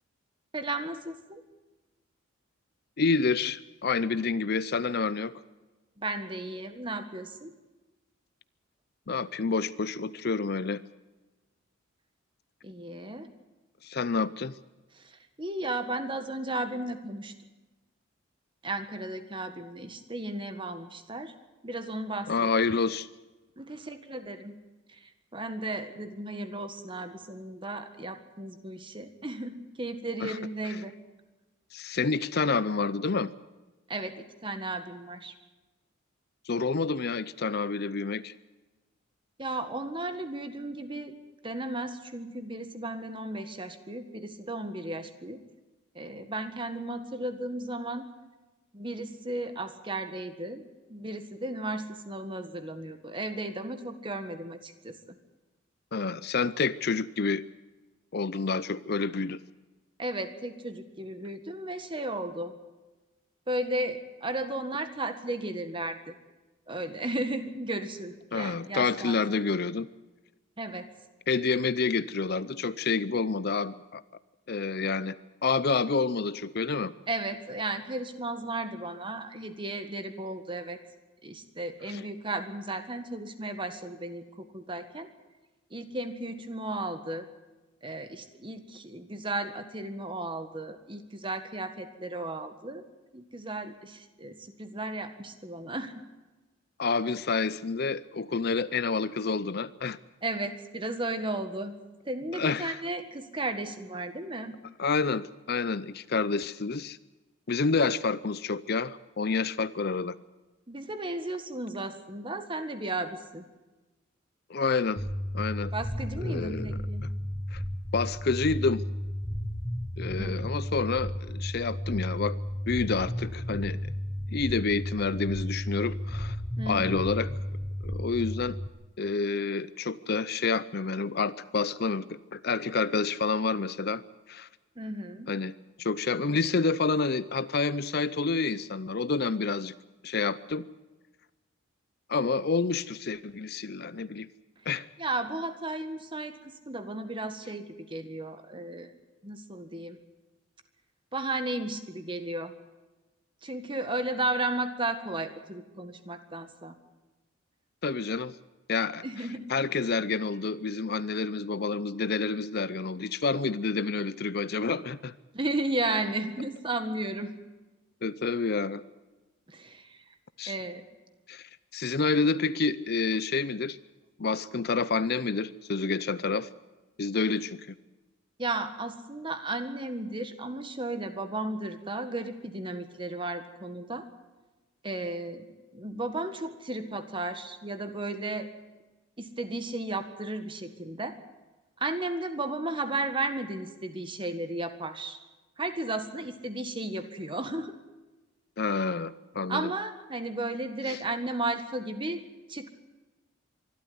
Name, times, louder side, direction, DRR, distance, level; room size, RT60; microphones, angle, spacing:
voice 1, 0.5-1.4 6.0-7.5 12.6-13.3 14.9-17.3 18.6-21.3 21.6-22.5 23.6-24.6 24.9-30.9 33.9-35.3 39.4-41.2 41.4-45.4 45.9-48.1 48.7-50.6 50.9-55.1 60.0-62.5 63.5-66.1 66.7-69.2 70.6-70.9 77.1-80.8 81.2-85.1 85.7-87.3 87.8-92.8 93.1-96.0 100.2-101.8 102.0-104.6 110.7-113.4 115.7-117.1 120.2-120.5 126.6-127.0 134.7-135.3 145.0-148.9 149.2-150.0 151.1-152.5 153.4-156.7 159.0-159.5 165.3-167.3 169.5-170.0 170.5-170.8 178.4-184.1 184.8-185.5 185.7-188.5 189.2-191.2 191.8-195.2 195.6-197.8 199.5-202.2 202.5-202.7, right 2 dB, 25° right, 9 dB, 1.6 m, -34 dB
voice 2, 3.0-5.3 9.1-10.8 13.8-14.5 22.3-23.1 30.2-30.4 30.7-30.8 31.7-33.3 36.5-38.3 55.9-57.4 58.1-59.4 68.3-69.9 71.3-74.0 74.5-75.2 75.4-76.9 81.9-82.0 96.8-100.0 102.3-102.8 104.8-107.0 107.5-110.2 114.5-115.0 115.3-115.7 116.2-116.8 117.5-117.6 117.9-118.8 120.0-122.4 122.7-123.8 124.3-126.4 126.7-127.3 127.8-128.6 129.0-134.0 134.3-134.5 135.3-135.5 135.8-139.7 140.0-140.7 142.1-144.3 144.7-144.9 157.8-158.3 158.7-159.0 159.5-165.1 168.0-168.8 170.4-170.5 171.3-173.8 174.2-176.5 177.0-177.8 198.6-199.7 200.9-201.0, left 4 dB, 50° left, 16 dB, 0.6 m, -28 dB
sound 1, 115.0-128.7, equal, 10° left, 1.1 m, -33 dB
24.0 x 12.5 x 9.6 m, 1.2 s
head